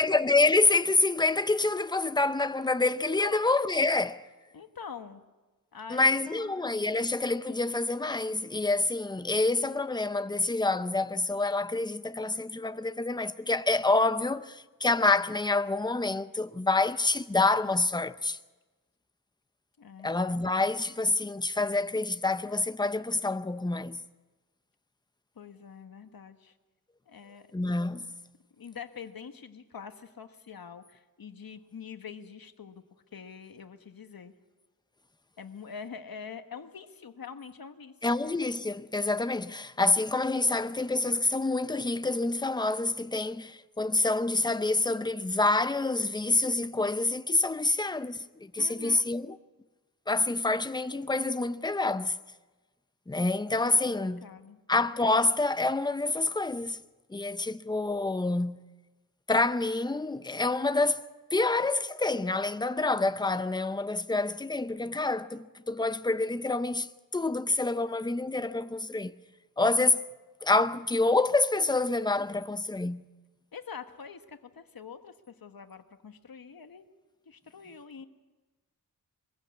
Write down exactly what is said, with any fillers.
dele, cento e cinquenta que tinham depositado na conta dele que ele ia devolver. Então, aí Mas não, aí ele achou que ele podia fazer mais. E assim, esse é o problema desses jogos. É a pessoa, ela acredita que ela sempre vai poder fazer mais. Porque é óbvio que a máquina, em algum momento, vai te dar uma sorte. é, Ela vai, tipo assim, te fazer acreditar que você pode apostar um pouco mais. pois é, é verdade. É, Mas, independente de classe social e de níveis de estudo, porque eu vou te dizer, é, mu- é, é, é um vício, realmente é um é vício. um vício, exatamente. Assim como a gente sabe que tem pessoas que são muito ricas, muito famosas, que têm condição de saber sobre vários vícios e coisas e que são viciadas. E que se Uhum, viciam, assim, fortemente em coisas muito pesadas, né? Então, é assim, complicado. a aposta é uma dessas coisas. E é tipo, pra mim, é uma das piores que tem, além da droga, claro, né? Uma das piores que tem, porque, cara, tu, tu pode perder literalmente tudo que você levou uma vida inteira pra construir. Ou às vezes algo que outras pessoas levaram pra construir. Exato, foi isso que aconteceu. Outras pessoas levaram para construir, ele destruiu. E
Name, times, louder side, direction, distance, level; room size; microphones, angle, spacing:
voice 1, 0.0-4.2 5.9-18.4 20.0-24.0 27.5-28.1 38.0-49.4 50.1-52.2 53.1-54.2 54.7-56.8 57.1-58.6 59.3-61.0 61.3-69.1 69.6-70.0 70.4-73.1, left 2 dB, 10° left, 0.6 m, -27 dB
voice 2, 4.5-5.2 5.7-7.1 19.8-20.1 25.3-26.5 27.1-27.5 28.6-32.8 33.1-34.3 35.4-37.9 48.6-49.0 53.6-54.6 73.5-76.9 77.3-78.0, left 6 dB, 70° left, 1.4 m, -45 dB
22.5 x 15.5 x 8.3 m
wide cardioid pair, 115°, 36 cm